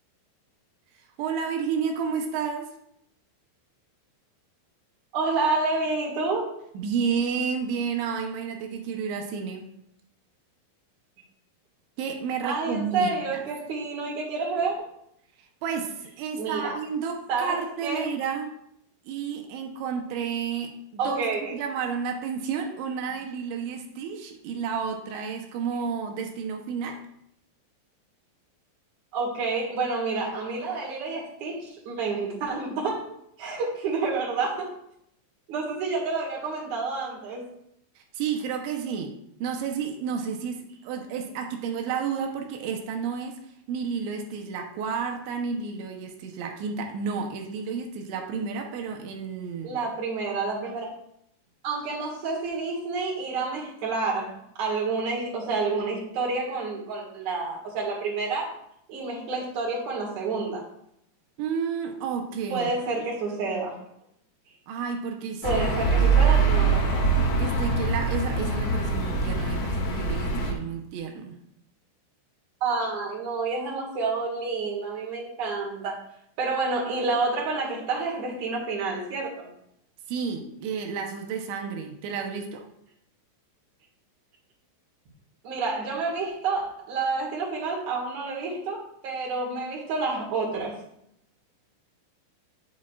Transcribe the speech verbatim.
Hola Virginia, ¿cómo estás? Hola, Ale, bien, ¿y tú? Bien, bien. Ay, imagínate que quiero ir al cine. ¿Qué me Ay, en serio, recomiendas? qué fino, ¿y qué quieres ver? Pues estaba Mira, viendo ¿sabes qué? cartelera y encontré Ok, dos que me llamaron la atención, una de Lilo y Stitch y la otra es como Destino Final. ok, bueno, mira, a mí la de Lilo y Stitch me encanta, de verdad. No sé si ya te lo había comentado antes. Sí, creo que sí. No sé si, no sé si es, o- es- aquí tengo es la duda porque esta no es ni Lilo y Stitch la cuarta, ni Lilo y Stitch la quinta. No, es Lilo y Stitch la primera, pero en... La primera, la primera. Aunque no sé si Disney irá a mezclar alguna, his- o sea, alguna historia con, con la, o sea, la primera y mezcla historias con la segunda. Mm, ok. Puede ser que suceda. Ay, porque Puede sí, ser que suceda, no lo sé. estoy que la, esa, esa me parece muy tierna, me parece que Lilo y Stitch es muy tierno. Ay, no, y es demasiado linda, a mí me encanta. Pero bueno, y la otra con la que estás es Destino Final, ¿cierto? Sí, que lazos de sangre. ¿Te la has visto? Mira, yo me he visto, la de Destino Final aún no la he visto, pero me he visto las otras.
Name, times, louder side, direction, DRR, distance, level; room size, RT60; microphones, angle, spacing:
voice 1, 1.2-2.7 6.7-9.7 12.0-13.4 15.6-18.5 19.1-21.2 21.5-27.0 38.0-39.1 39.4-43.4 43.7-49.8 61.4-62.7 64.7-65.6 66.0-66.2 67.4-71.3 80.1-82.7, right 6 dB, 80° right, 2 dB, 2.9 m, -31 dB
voice 2, 5.1-6.5 12.4-14.8 16.4-16.8 17.3-18.1 21.0-21.6 29.1-34.7 35.5-37.5 49.6-50.9 51.6-58.5 58.9-60.6 62.5-63.8 65.4-67.0 72.6-76.0 76.4-79.5 85.4-90.8, right 3 dB, 55° right, -3 dB, 2.2 m, -29 dB
sound 1, 65.4-70.5, right 4 dB, 85° left, 4.0 m, -23 dB
9.6 x 8.4 x 2.4 m, 0.75 s
omnidirectional pair, 5.6 m